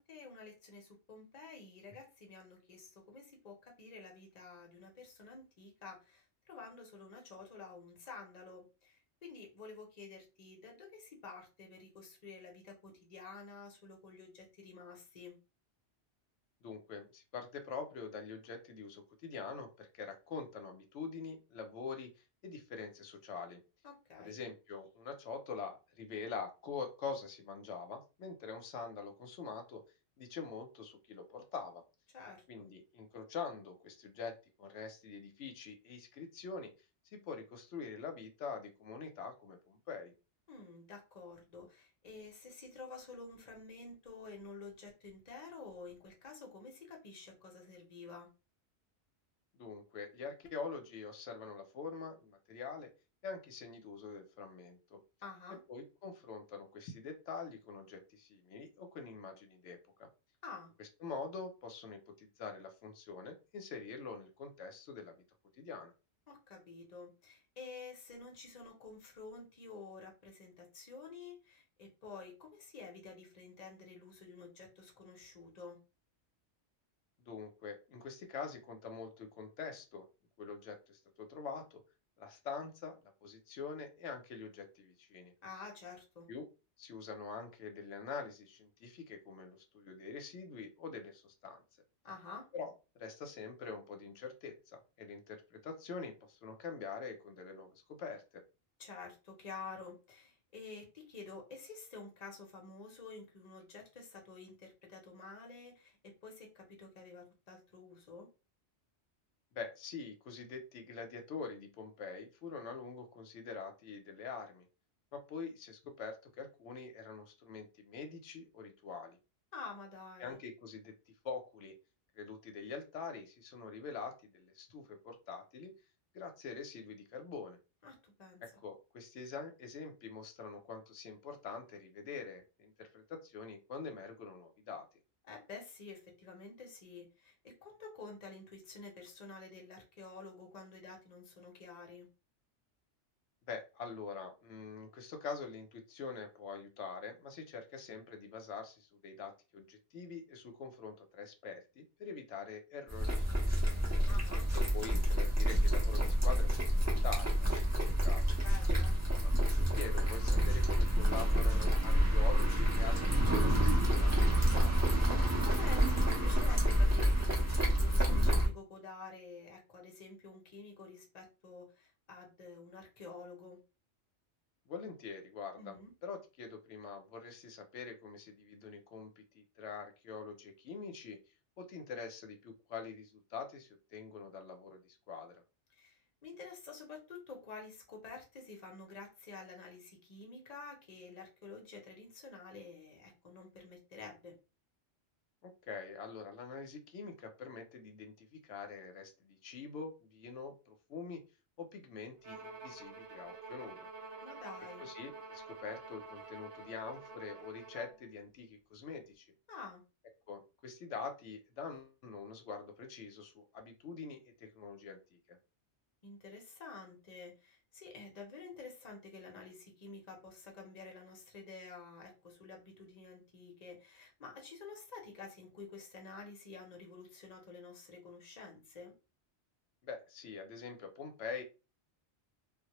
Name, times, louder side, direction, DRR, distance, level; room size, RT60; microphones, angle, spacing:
voice 1, 0.0-15.4 23.8-24.4 32.1-32.7 40.5-48.3 55.2-55.6 60.4-60.7 66.3-75.8 85.4-86.3 92.0-92.5 98.8-108.3 119.5-120.4 127.8-128.4 135.3-142.1 154.1-154.5 158.3-159.2 165.1-173.6 175.6-175.9 185.8-194.3 204.2-204.8 209.5-209.8 216.0-228.9, left 4 dB, 40° left, 1 dB, 0.7 m, -50 dB
voice 2, 16.6-23.6 24.2-29.8 30.2-31.8 32.5-34.3 34.6-36.7 37.1-40.1 49.5-52.9 53.2-55.0 55.7-60.1 60.8-65.2 65.6-65.9 77.2-80.1 80.4-81.8 82.2-85.3 86.3-86.5 86.8-91.6 92.5-92.7 93.0-98.4 109.5-114.7 115.1-119.2 120.2-120.9 121.2-121.7 122.2-125.7 126.1-127.6 128.4-134.9 143.4-153.9 154.5-157.6 158.0-158.3 159.8-164.9 174.7-181.2 181.6-185.4 195.4-201.2 201.6-203.9 204.8-209.3 210.3-215.4 229.8-231.4, left 5 dB, 85° left, 6 dB, 0.9 m, -45 dB
sound 1, 152.9-168.5, equal, 25° right, 0.4 m, -28 dB
Bowed string instrument, 202.2-208.0, right 3 dB, 80° right, 1.0 m, -49 dB
2.2 x 2.0 x 2.8 m, 0.30 s
omnidirectional pair, 1.2 m